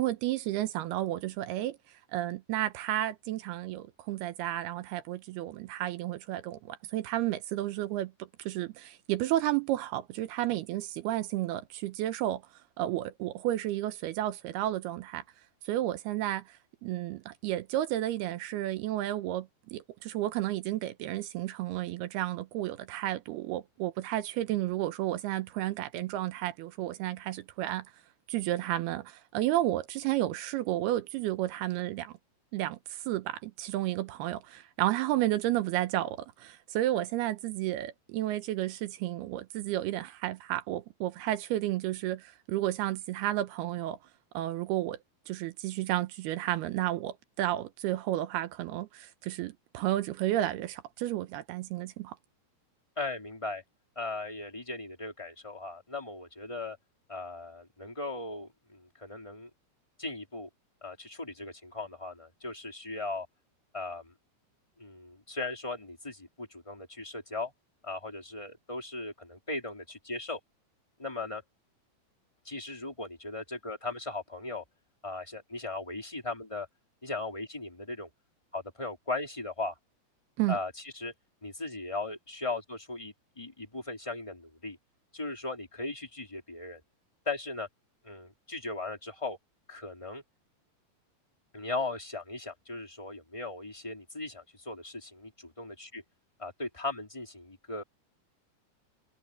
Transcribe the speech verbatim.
会第一时间想到我就说，诶，呃，那他经常有空在家，然后他也不会拒绝我们，他一定会出来跟我们玩。所以他们每次都是会不就是也不是说他们不好，就是他们已经习惯性的去接受，呃，我我会是一个随叫随到的状态。所以我现在，嗯，也纠结的一点是因为我就是我可能已经给别人形成了一个这样的固有的态度，我我不太确定，如果说我现在突然改变状态，比如说我现在开始突然拒绝他们，呃，因为我之前有试过，我有拒绝过他们两两次吧，其中一个朋友，然后他后面就真的不再叫我了。所以我现在自己因为这个事情，我自己有一点害怕，我我不太确定，就是如果像其他的朋友，呃，如果我就是继续这样拒绝他们，那我到最后的话，可能就是朋友只会越来越少，这是我比较担心的情况。哎，明白，呃，也理解你的这个感受哈。那么我觉得，呃，能够，嗯，可能能进一步，呃，去处理这个情况的话呢，就是需要，呃，嗯，虽然说你自己不主动的去社交，啊、或者是都是可能被动的去接受，那么呢，其实如果你觉得这个他们是好朋友，啊、想你想要维系他们的，你想要维系你们的这种好的朋友关系的话，嗯呃，其实你自己也要需要做出一一一部分相应的努力，就是说你可以去拒绝别人，但是呢，嗯，拒绝完了之后，可能你要想一想，就是说有没有一些你自己想去做的事情，你主动的去啊、对他们进行一个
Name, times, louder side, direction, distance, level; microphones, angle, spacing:
voice 1, 0.0-1.8 2.1-8.1 8.4-12.4 12.8-15.2 15.7-27.8 28.3-32.2 32.5-44.0 44.3-45.0 45.3-52.2 80.4-80.6, right 14 dB, 80° right, 2.8 m, -32 dB
voice 2, 53.0-53.6 54.0-56.8 57.1-59.5 60.0-60.5 60.8-63.3 63.7-64.1 64.8-67.5 67.8-70.4 71.0-71.4 72.4-74.6 75.0-76.7 77.0-78.1 78.5-79.7 80.5-81.1 81.4-84.8 85.1-86.8 87.3-87.7 88.0-89.4 89.7-90.2 91.5-96.0 96.4-97.8, left 2 dB, 10° left, 3.6 m, -38 dB
omnidirectional pair, 4.7 m